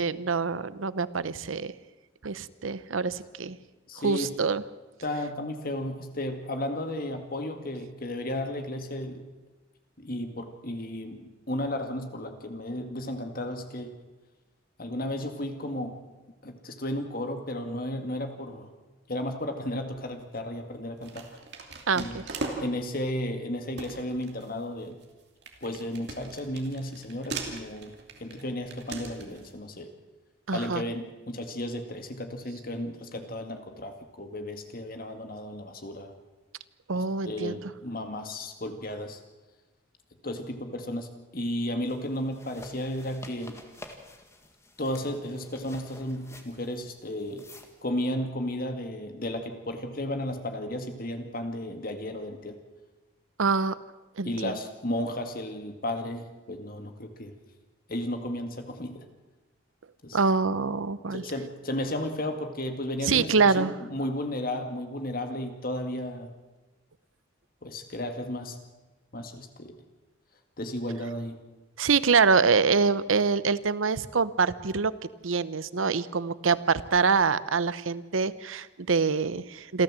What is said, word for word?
eh, no, no me aparece, este, ahora sí que justo. Sí, está, está muy feo. Este, hablando de apoyo que, que debería dar la iglesia y, por, y una de las razones por la que me he desencantado es que alguna vez yo fui como, estuve en un coro, pero no, no era por, era más por aprender a tocar guitarra y aprender a cantar. Ah, okay. En, ese, en esa iglesia había un internado de, pues, de muchachas, niñas y señoras, y de gente que venía escapando de la violencia, no sé. Vale, que ven muchachillas de trece y catorce años que habían rescatado el narcotráfico, bebés que habían abandonado en la basura. Oh, este, entiendo. Mamás golpeadas, todo ese tipo de personas. Y a mí lo que no me parecía era que todas esas personas, todas esas mujeres, este, comían comida de, de la que, por ejemplo, iban a las panaderías y pedían pan de, de ayer o de antier. Ah, entiendo. Y las monjas y el padre, pues no, no creo que ellos no comían esa comida. Entonces, oh, vale. se, se me hacía muy feo porque pues venían sí, claro. muy vulnerable, muy vulnerable y todavía pues crearles más, más este, desigualdad ahí. Sí, claro, eh, el, el tema es compartir lo que tienes, ¿no? Y como que apartar a, a la gente de, de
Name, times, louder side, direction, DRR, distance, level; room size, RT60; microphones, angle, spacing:
voice 1, 0.0-1.7 2.2-3.6 4.0-4.6 21.9-22.0 30.5-30.8 36.9-37.6 53.4-53.7 54.2-54.5 60.1-61.2 63.1-63.7 71.8-74.9 75.2-79.8, right 5 dB, 85° right, 16 dB, 0.8 m, -25 dB
voice 2, 3.9-4.4 5.0-9.2 10.0-14.0 14.8-16.0 16.4-18.7 19.1-21.3 21.9-22.3 22.6-25.0 25.6-29.9 30.5-36.1 36.9-39.2 40.2-43.6 44.8-47.5 47.8-52.6 54.2-57.3 57.9-59.1 60.0-60.2 61.1-66.4 67.6-68.6 69.1-69.8 70.6-71.4, left 1 dB, 45° left, 6 dB, 2.0 m, -34 dB
sound 1, 19.9-20.3 21.0-22.9 23.4-23.5 23.8-29.5, right 3 dB, 55° right, 2.7 m, -40 dB
sound 2, 41.9-47.8, left 2 dB, 15° left, 1.7 m, -50 dB
27.0 x 13.5 x 7.5 m, 1.2 s
head